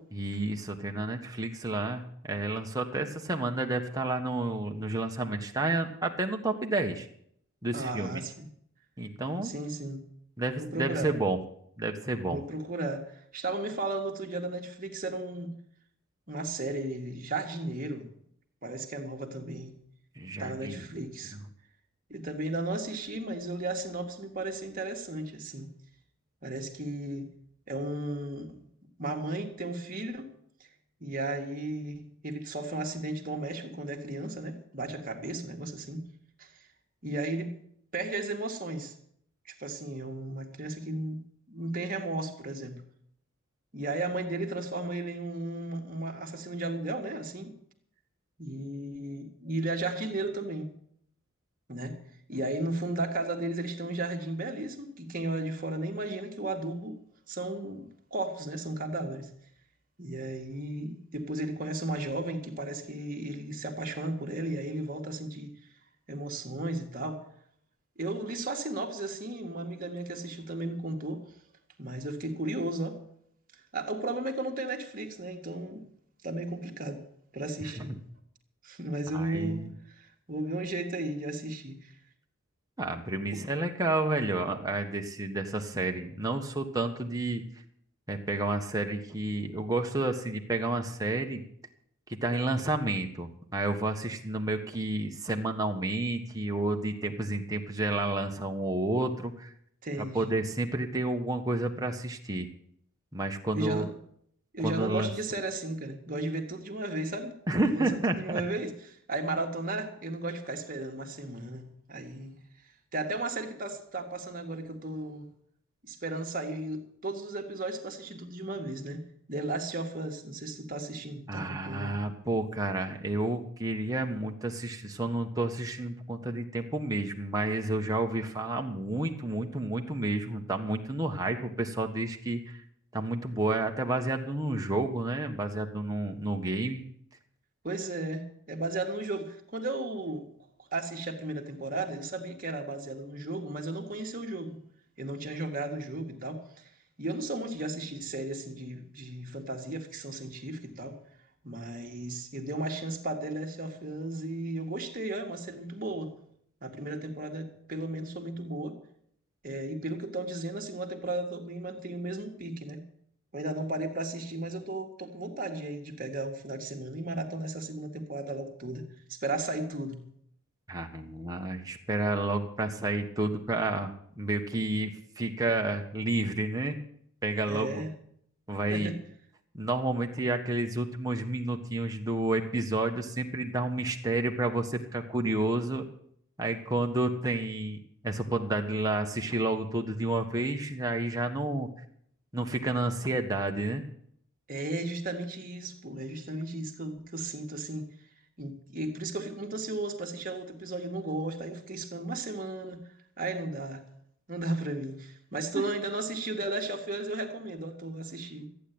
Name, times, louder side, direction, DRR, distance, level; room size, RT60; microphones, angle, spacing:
voice 1, 0.1-7.1 7.6-8.2 9.0-9.5 10.4-11.4 11.8-12.4 20.1-20.9 21.3-21.4 77.6-78.0 79.1-79.7 82.8-87.4 88.1-91.4 92.2-99.5 100.1-102.5 103.1-103.9 104.6-105.1 107.5-108.4 121.3-132.6 132.9-136.9 170.7-176.8 177.2-177.8 178.5-179.0 179.5-185.8 186.4-187.8 188.0-191.7 192.3-193.8 205.5-205.6, right 2 dB, 15° right, 3 dB, 1.5 m, -30 dB
voice 2, 7.7-8.5 9.4-10.1 10.6-11.1 12.3-15.5 16.3-18.1 18.6-19.7 20.4-21.3 22.1-25.7 26.4-27.3 27.7-28.6 29.0-30.3 31.0-36.0 36.4-36.5 37.0-37.5 37.9-38.9 39.5-41.2 41.5-42.8 43.7-47.5 48.4-50.7 51.7-52.0 52.3-57.0 57.3-59.3 60.0-65.6 66.1-67.2 68.0-71.2 71.8-73.0 73.7-75.8 76.2-77.0 77.3-77.9 78.6-81.9 83.3-83.4 99.8-100.4 103.5-103.9 104.5-107.9 108.2-112.4 112.9-115.3 115.8-122.0 137.6-140.3 140.7-144.6 145.0-146.7 147.0-151.0 151.4-156.1 156.6-158.8 159.4-162.8 163.3-170.0 177.5-177.9 178.7-179.0 194.5-197.9 198.4-202.8 203.2-203.8 204.3-208.5, right 2 dB, 40° right, 2 dB, 2.2 m, -35 dB
14.5 x 9.3 x 8.7 m, 0.67 s
head